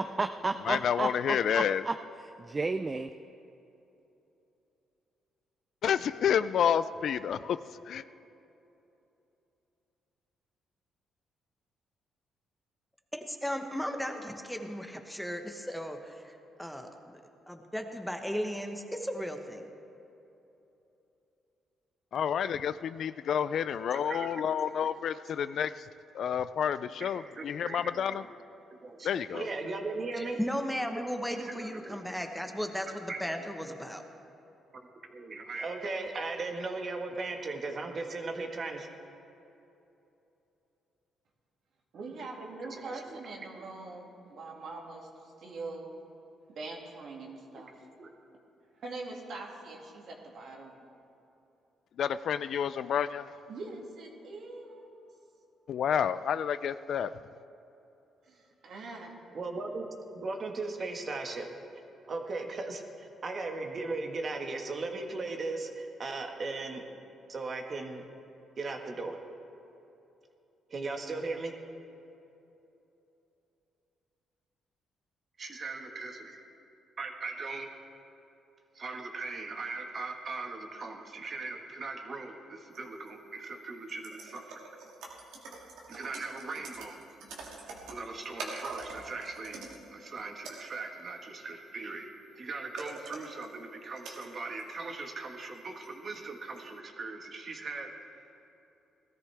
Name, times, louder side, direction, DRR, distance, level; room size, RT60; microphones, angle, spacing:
voice 1, 0.0-3.1, right 3 dB, 25° right, 9 dB, 0.4 m, -33 dB
voice 2, 0.7-1.8 5.8-7.6 7.9-8.0 22.1-25.7 26.1-28.2 29.0-29.5 52.0-53.2 55.7-57.1, left 8 dB, 65° left, 14 dB, 0.4 m, -29 dB
voice 3, 13.1-17.2 17.5-19.7 30.2-34.0, equal, ahead, 5 dB, 1.1 m, -36 dB
voice 4, 23.9-24.9 27.0-27.1 27.4-28.3 28.8-30.4 31.4-32.0 33.1-33.2 35.1-38.9 42.6-43.2 48.0-48.1 59.3-59.9 60.1-61.5 62.1-66.8 67.3-68.0 68.6-69.2 70.7-71.5 75.4-76.4 77.0-77.7 78.7-84.6 85.9-87.0 87.9-89.6 89.9-92.1 92.4-98.0, right 3 dB, 45° right, 3 dB, 1.5 m, -38 dB
voice 5, 41.9-45.1 45.4-45.9 46.5-47.7 48.7-50.7 53.5-54.9 58.2-59.1, right 3 dB, 65° right, 0 dB, 2.2 m, -43 dB
sound 1, 82.7-82.8 83.1-83.2 83.9-89.8 90.1-90.2 90.4-91.2 92.3-92.4 92.8-93.4 93.9-94.7 95.5-96.2 96.5-96.7, right 3 dB, 85° right, 2.0 m, -45 dB
18.5 x 13.5 x 3.4 m, 3.0 s
cardioid pair, 90°, 0 cm